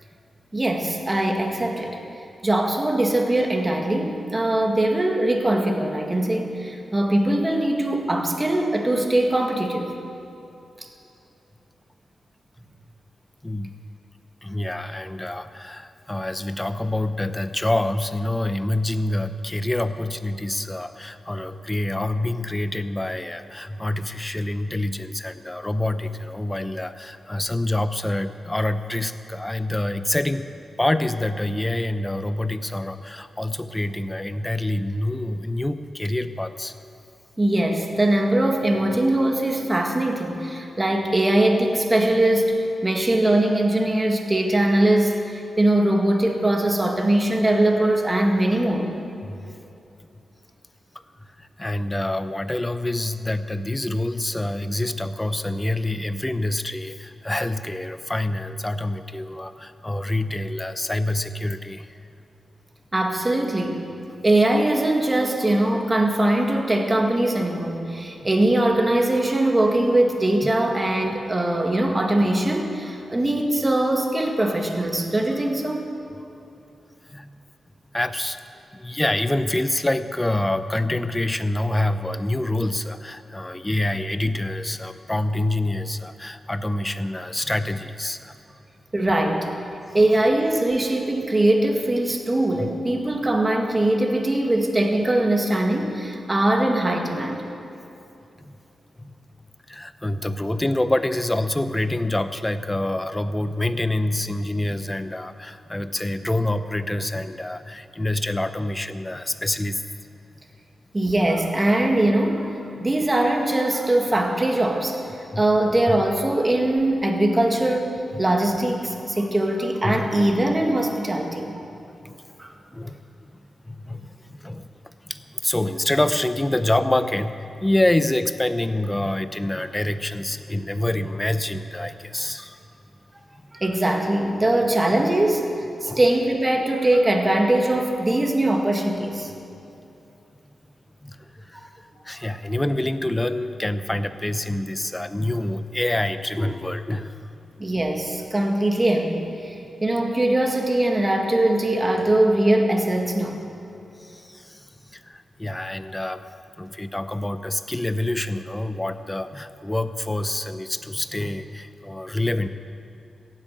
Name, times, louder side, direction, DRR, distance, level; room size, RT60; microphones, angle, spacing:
voice 1, 0.5-2.0 2.4-9.9 37.4-48.9 62.9-63.9 64.2-75.9 88.9-89.5 89.9-97.4 110.9-115.0 115.4-121.6 122.4-122.5 133.5-135.5 135.8-139.3 142.2-142.3 147.6-153.4, right 1 dB, 20° right, 2 dB, 1.8 m, -21 dB
voice 2, 14.4-30.5 30.8-36.7 49.2-49.5 51.2-62.0 68.2-68.3 70.4-70.5 77.1-77.4 77.9-78.4 78.7-88.3 92.6-92.7 98.4-98.5 99.0-99.1 99.7-109.8 115.3-115.4 115.9-116.0 118.1-118.2 119.8-120.1 121.8-122.2 122.7-123.0 123.7-132.6 135.8-136.1 141.0-141.7 142.0-147.3 154.0-156.3 156.6-162.5, left 1 dB, 15° left, 11 dB, 0.7 m, -26 dB
15.0 x 8.4 x 9.2 m, 2.8 s
wide cardioid pair, 100°, 0 cm